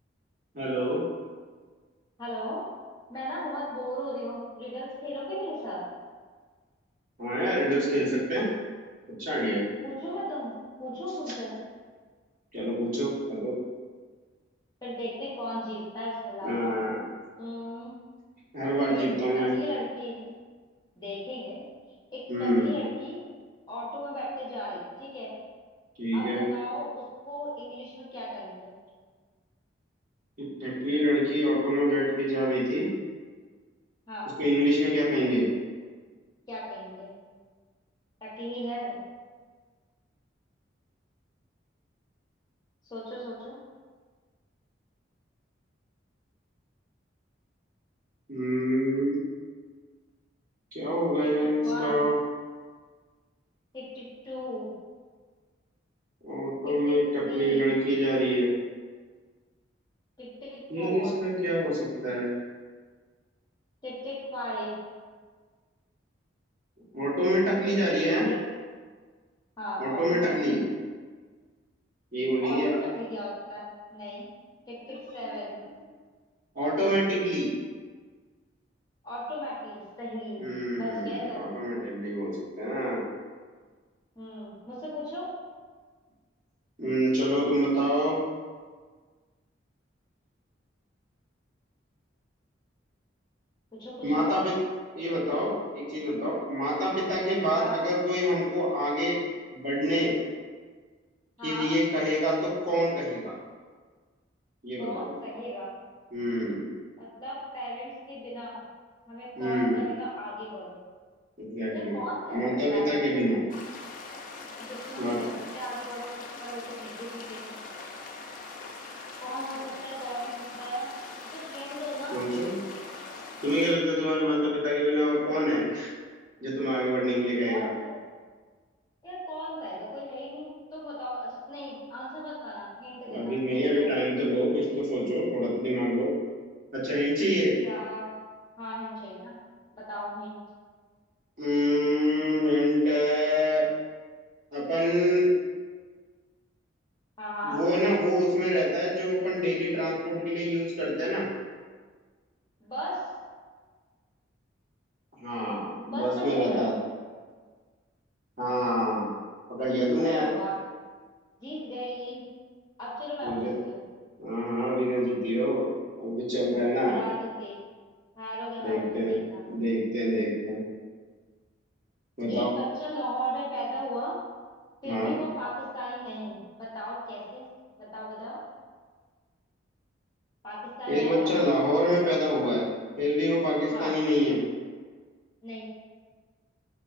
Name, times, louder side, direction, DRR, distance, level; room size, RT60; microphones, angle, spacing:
voice 1, 0.5-1.0 7.2-8.5 9.2-9.6 12.5-13.5 16.4-17.0 18.5-19.5 22.3-22.7 26.0-26.4 30.6-32.9 34.4-35.4 48.3-49.2 50.7-52.2 56.2-58.5 60.7-62.3 66.9-68.3 69.8-70.6 72.1-72.7 76.5-77.5 80.4-82.3 82.6-83.1 86.8-88.2 94.0-94.5 94.9-99.2 99.5-100.1 101.4-103.3 104.6-105.1 106.1-106.7 109.4-109.8 111.4-112.0 112.3-113.4 115.0-115.2 122.1-122.5 123.4-125.9 126.4-127.7 133.1-136.1 136.7-137.5 141.4-143.7 144.5-145.3 147.4-151.3 155.2-156.7 158.4-159.1 159.5-160.3 163.2-163.5 164.2-165.7 166.0-167.0 168.6-169.2 169.5-170.6 172.2-172.5 174.8-175.1 180.9-182.6 183.0-184.4, equal, 45° right, -8 dB, 1.2 m, -26 dB
voice 2, 2.2-2.6 3.1-5.8 9.8-10.5 10.8-11.5 14.8-16.8 17.4-17.9 18.9-19.1 19.3-20.1 21.0-21.6 22.1-23.2 23.7-25.3 26.1-28.7 34.1-34.3 36.5-37.1 38.2-39.0 42.9-43.6 51.2-52.0 53.7-54.7 56.7-57.7 60.2-61.2 63.8-64.7 67.6-67.9 68.2-68.3 69.6-70.6 72.4-73.6 73.9-74.3 74.7-75.6 79.0-81.5 84.2-85.3 93.8-94.4 97.5-97.8 101.4-101.7 104.8-105.7 107.0-108.6 109.1-110.7 111.7-112.4 112.7-112.9 114.6-116.1 116.4-117.6 119.2-121.0 121.3-122.2 127.5-128.0 129.0-133.9 137.6-138.1 138.6-139.3 139.7-140.4 147.2-147.6 152.6-153.0 155.8-156.7 160.0-160.6 161.4-162.2 162.8-163.8 166.8-167.6 168.2-169.4 172.3-174.2 174.8-177.5 177.8-178.4 180.4-181.5 183.7-183.9 185.4-185.6, equal, 20° left, -7 dB, 0.8 m, -36 dB
sound 1, 113.5-123.7, left 3 dB, 45° left, 0.3 m, -42 dB
5.0 x 2.9 x 2.3 m, 1.5 s
head